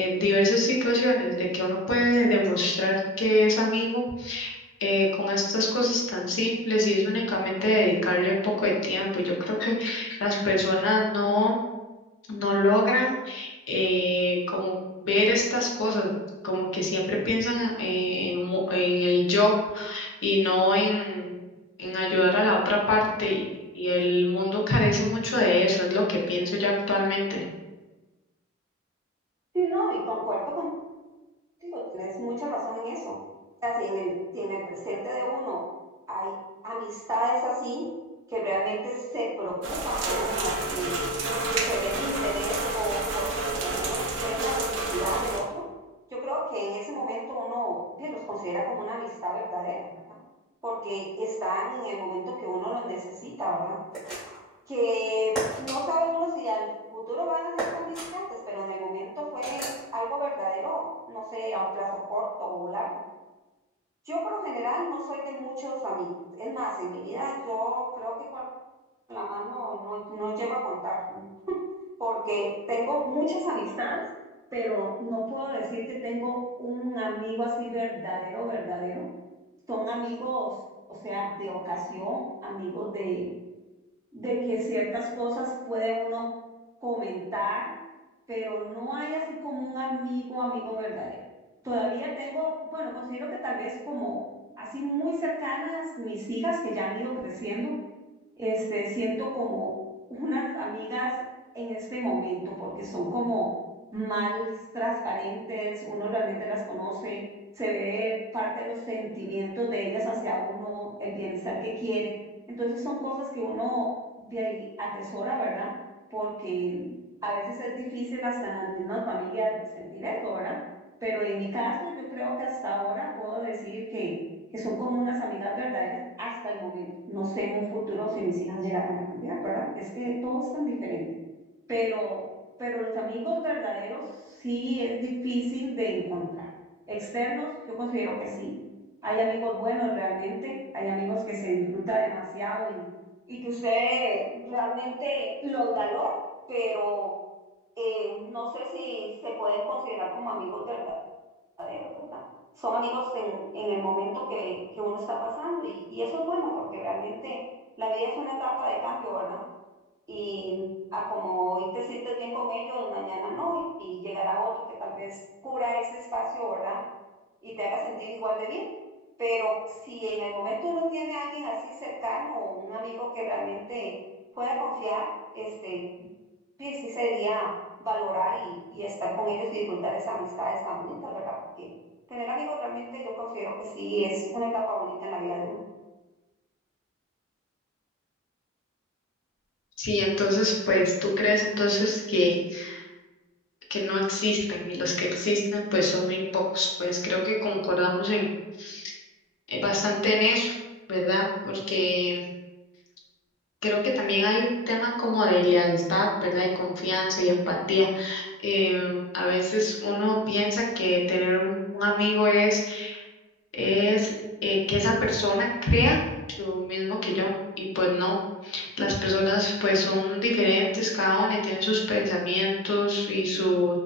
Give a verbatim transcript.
en diversas situaciones de que uno puede demostrar que es amigo eh, con estas cosas tan simples y es únicamente dedicarle un poco de tiempo. Yo creo que las personas no, no logran eh, como ver estas cosas, como que siempre piensan eh, en, en el yo y no en, en ayudar a la otra parte y, y el mundo carece mucho de eso, es lo que pienso yo actualmente. Sí, no, y concuerdo contigo, tienes mucha razón en eso. O sea, si en el, si en el presente de uno hay amistades así que realmente se preocupan por uno y, y se ve el interés o, o, o ver la necesidad del otro, yo creo que en ese momento uno eh, los considera como una amistad verdadera, ¿verdad? Porque están en el momento que uno los necesita, ¿verdad? Que no sabe uno si al futuro van a ser tan distantes, pero en el momento fue algo verdadero, no sé, a un plazo corto o largo. Yo por lo general no soy de muchos amigos. Es más, en mi vida yo creo que con la mano no, no llego a contar, porque tengo muchas amistades, pero no puedo decir que tengo un amigo así verdadero, verdadero. Son amigos, o sea, de ocasión, amigos de, de que ciertas cosas puede uno comentar, pero no hay así como un amigo, amigo verdadero. Todavía tengo, bueno, considero que tal vez como así muy cercanas mis hijas que ya han ido creciendo, este, siento como unas amigas en este momento, porque son como más transparentes, uno realmente las conoce, se ve parte de los sentimientos de ellas hacia uno, el bienestar que quieren. Entonces son cosas que uno de ahí atesora, ¿verdad? Porque a veces es difícil hasta en las mismas familias sentir eso, ¿verdad? Pero en mi caso yo creo que hasta ahora puedo decir que, que son como unas amigas verdaderas hasta el momento. No sé en un futuro si mis hijas llegarán a cambiar, ¿verdad? Es que todo es tan diferente. Pero, pero los amigos verdaderos sí es difícil de encontrar. Externos yo considero que sí. Hay amigos buenos realmente, hay amigos que se disfruta demasiado y, y que usted realmente los valora, pero eh, no sé si se pueden considerar como amigos verdaderos, ¿verdad? Son amigos en, en el momento que, que uno está pasando y, y eso es bueno porque realmente la vida es una etapa de cambio, ¿verdad? Y a como hoy te sientes bien con ellos, mañana no, y, y llegará otro que tal vez cubra ese espacio, ¿verdad? Y te haga sentir igual de bien. Pero si en el momento uno tiene a alguien así cercano o un amigo que realmente pueda confiar, este, sí, sí sería valorar y, y estar con ellos y disfrutar esas amistades tan bonitas, ¿verdad? Porque tener amigos realmente yo considero que sí es una etapa bonita en la vida de uno. Sí, entonces, pues, ¿tú crees entonces que, que no existen y los que existen, pues, son muy pocos? Pues creo que concordamos en, en bastante en eso, ¿verdad? Porque creo que también hay un tema como de lealtad, ¿verdad? Y confianza y empatía. Eh, a veces uno piensa que tener un, un amigo es, es eh, que esa persona crea lo mismo que yo y pues no. Las personas pues son diferentes, cada una tiene sus pensamientos y su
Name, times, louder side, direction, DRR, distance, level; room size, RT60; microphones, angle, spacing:
voice 1, 0.0-4.5 4.8-11.6 12.3-14.7 15.0-16.1 16.4-21.4 21.8-23.5 23.7-27.4 189.8-192.9 193.7-198.3 198.6-198.9 199.5-200.5 200.9-202.3 203.6-213.1 213.5-214.1 214.4-216.0 216.4-223.8, left 1 dB, 80° left, -1 dB, 0.5 m, -25 dB
voice 2, 29.5-30.7 31.6-33.1 33.6-35.6 36.1-36.3 36.6-37.8 38.3-41.0 41.4-43.3 43.6-45.6 46.1-50.2 50.6-53.8 54.7-62.9 64.1-66.1 66.4-68.4 69.1-71.6 72.0-74.0 74.5-79.0 79.7-80.5 80.9-83.3 84.1-86.2 86.8-87.7 88.3-91.2 91.6-94.2 94.6-97.7 98.4-99.7 100.1-101.1 101.5-103.5 103.9-107.2 107.6-112.1 112.6-113.9 114.2-115.7 116.1-116.9 117.2-120.6 121.0-124.1 124.5-131.0 131.7-132.2 132.6-136.5 136.9-138.5 139.0-142.9 143.3-146.1 146.5-147.1 147.8-150.9 151.6-152.2 152.6-157.4 157.8-159.4 160.1-165.1 165.4-166.8 167.4-168.7 169.2-169.5 169.8-173.9 174.3-175.1 175.3-175.8 176.6-177.5 177.8-181.7 182.1-185.6, right 1 dB, 15° right, -5 dB, 0.5 m, -31 dB
sound 1, 39.6-45.4, right 2 dB, 70° right, 0.4 m, -30 dB
sound 2, 53.9-54.5 55.4-55.8 57.6-58.1 59.4-59.8, right 2 dB, ahead, 0.9 m, -33 dB
2.5 x 2.2 x 2.2 m, 1.1 s
head